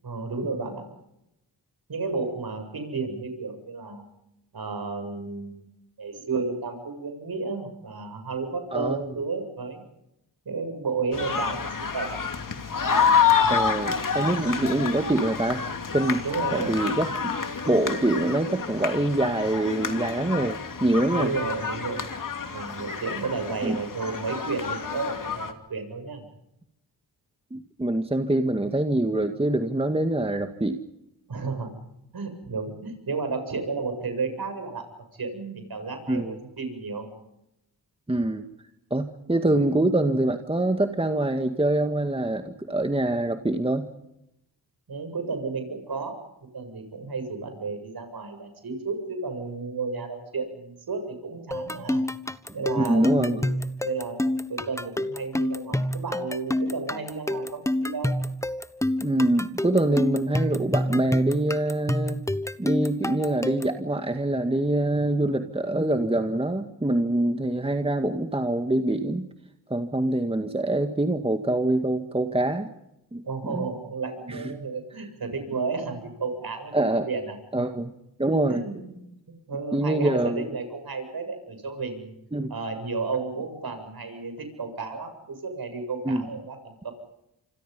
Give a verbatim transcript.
Ờ, đúng rồi bạn ạ. Những cái bộ mà kinh điển như kiểu như là ờ, ngày xưa như Tam Quốc Diễn Nghĩa hoặc là Harry Potter Ờ, các thứ ấy. Đấy. Những cái bộ ấy mình làm cũng vậy. ờ, không biết những chuyện gì có chuyện người ta kinh, Đúng tại rồi, vì chắc bộ truyện của nó chắc cũng phải dài dài lắm rồi, nhiều lắm rồi. đúng rồi, đúng rồi. Ừ, bộ truyện rất là dày rồi, rồi mấy quyển thì có cả quyển đâu nha. Mình xem phim mình cũng thấy nhiều rồi chứ đừng có nói đến là đọc truyện. Đúng. Nhưng mà đọc truyện đó là một thế giới khác các bạn ạ. Đọc truyện mình cảm giác Ừ. hay hơn xem phim nhiều. Ừ. Ủa, thế thường cuối tuần thì bạn có thích ra ngoài chơi không hay là ở nhà đọc truyện thôi? Ừ, cuối tuần thì mình cũng có, cuối tuần thì cũng hay rủ bạn bè đi ra ngoài giải trí chút, chứ còn ngồi nhà đọc truyện suốt thì cũng chán mà. Nên Ừ, là đúng rồi. nên là cuối tuần thì cũng hay đi ra ngoài. Các bạn thì cuối tuần có hay đi ra ngoài không? Đi đâu? Ừ, cuối tuần thì mình hay rủ bạn bè đi ờ, đi kiểu như là đi dã ngoại hay là đi ờ, du lịch ở gần gần đó. Mình thì hay ra Vũng Tàu đi biển, còn không thì mình sẽ kiếm một hồ câu đi câu câu cá. Ồ, lại có một sở thích mới à, đi câu cá với hồ cá Ờ, biển à? ờ, đúng rồi. Ừ, Như hai cái sở giờ thích này cũng hay phết đấy. Ở chỗ mình ừ, ờ, nhiều ông cũng toàn hay thích câu cá lắm, cứ suốt ngày đi câu ừ. cá ở Bắc Cần Cập.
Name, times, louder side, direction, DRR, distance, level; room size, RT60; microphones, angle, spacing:
voice 1, 0.0-0.9 1.9-4.1 4.5-5.7 6.0-9.8 10.5-12.1 16.2-16.9 21.1-22.0 22.5-26.2 31.3-31.7 32.1-34.9 35.1-37.1 44.9-46.2 46.5-52.0 52.5-53.5 53.8-58.1 73.2-77.6 78.5-78.9 79.5-82.1 82.5-86.9, right 4 dB, 60° right, 6 dB, 7.7 m, -32 dB
voice 2, 8.7-9.1 13.5-15.6 15.9-16.2 16.5-17.4 17.7-21.3 23.6-23.8 27.5-30.8 36.1-36.4 38.1-38.5 38.9-43.9 52.8-53.4 59.0-62.2 62.6-69.3 69.7-72.7 73.1-73.7 74.3-74.5 76.7-77.1 77.5-77.9 78.2-78.6 79.7-80.4 82.3-82.5 86.1-86.2, right 1 dB, 15° right, 6 dB, 2.0 m, -25 dB
sound 1, 11.1-25.5, left 6 dB, 50° left, 2.8 m, -28 dB
sound 2, 51.5-63.8, left 1 dB, 5° left, 1.4 m, -28 dB
27.5 x 25.5 x 5.5 m, 0.85 s
cardioid pair, 60°, 42 cm